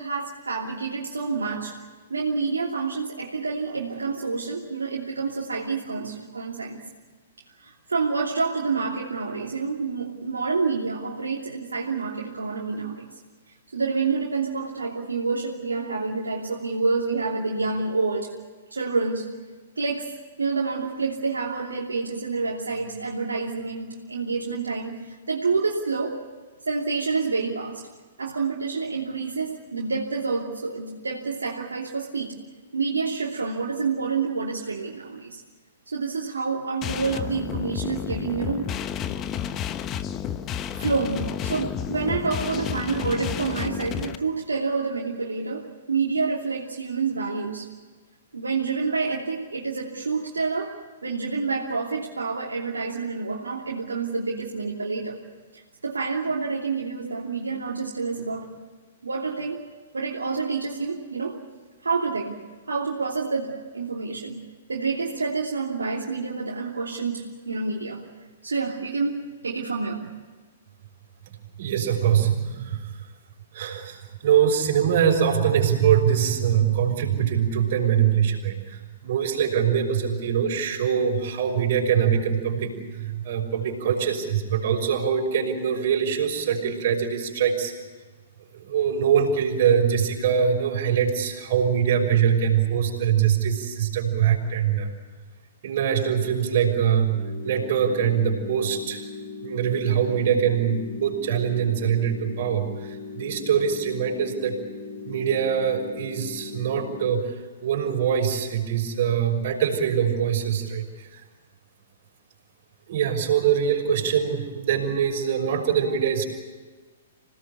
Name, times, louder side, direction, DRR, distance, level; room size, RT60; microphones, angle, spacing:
voice 1, 0.0-1.7 2.1-6.8 7.5-13.2 13.7-18.3 18.7-19.2 19.8-26.2 26.7-27.9 28.2-32.3 32.7-35.4 35.9-38.7 40.8-47.7 48.3-50.7 51.0-55.2 55.5-58.5 59.0-59.6 59.9-61.4 61.8-62.4 62.7-64.4 64.7-68.0 68.4-69.2 69.4-70.1, right 4 dB, 70° right, -3 dB, 3.0 m, -28 dB
sound 1, 36.8-44.1, left 9 dB, 25° left, 1.0 m, -31 dB
voice 2, 71.3-72.9 73.5-87.7 88.5-94.9 95.6-99.1 99.4-104.6 105.0-111.2 112.9-116.3, right 8 dB, 45° right, 2 dB, 6.0 m, -23 dB
sound 2, 97.1-107.1, left 4 dB, 5° right, 3.7 m, -38 dB
27.0 x 18.0 x 8.3 m, 1.4 s
figure-of-eight pair, 115°, 0 cm